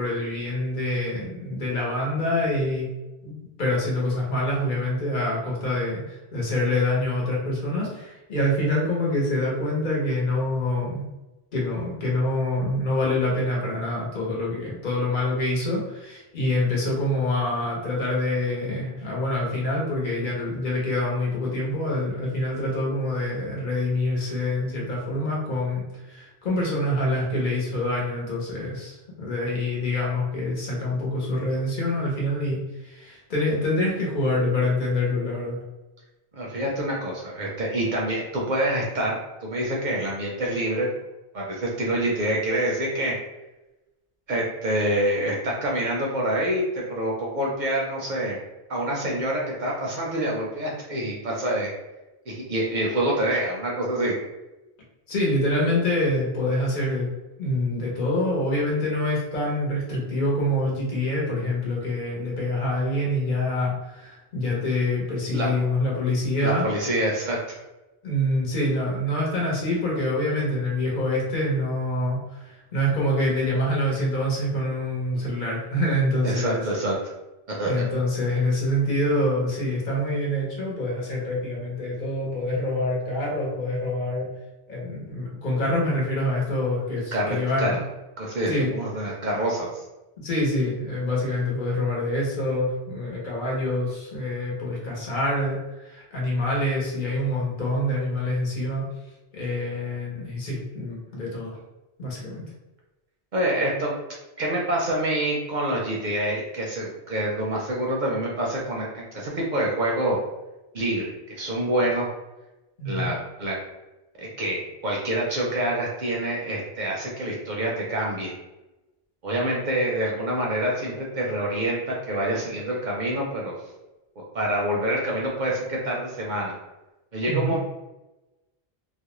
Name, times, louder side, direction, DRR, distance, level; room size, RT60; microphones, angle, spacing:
voice 1, 0.0-2.9 3.2-11.1 11.5-35.6 55.1-57.1 57.4-66.7 68.0-76.7 77.6-84.3 84.7-87.8 88.5-88.7 90.2-98.9 99.3-101.6 102.0-102.5 112.8-113.1 127.3-127.5, left 1 dB, 55° left, -4 dB, 0.9 m, -26 dB
voice 2, 36.3-40.9 41.3-43.1 44.3-48.4 48.7-51.7 52.3-54.1 65.3-65.5 66.4-67.4 76.2-77.0 77.6-77.8 87.1-87.8 88.2-89.7 103.3-104.0 104.4-110.2 110.7-112.1 112.9-113.5 114.2-118.3 119.2-123.6 124.3-126.5 127.1-127.6, right 1 dB, 55° right, -3 dB, 0.6 m, -26 dB
2.4 x 2.0 x 2.9 m, 1.0 s
omnidirectional pair, 1.0 m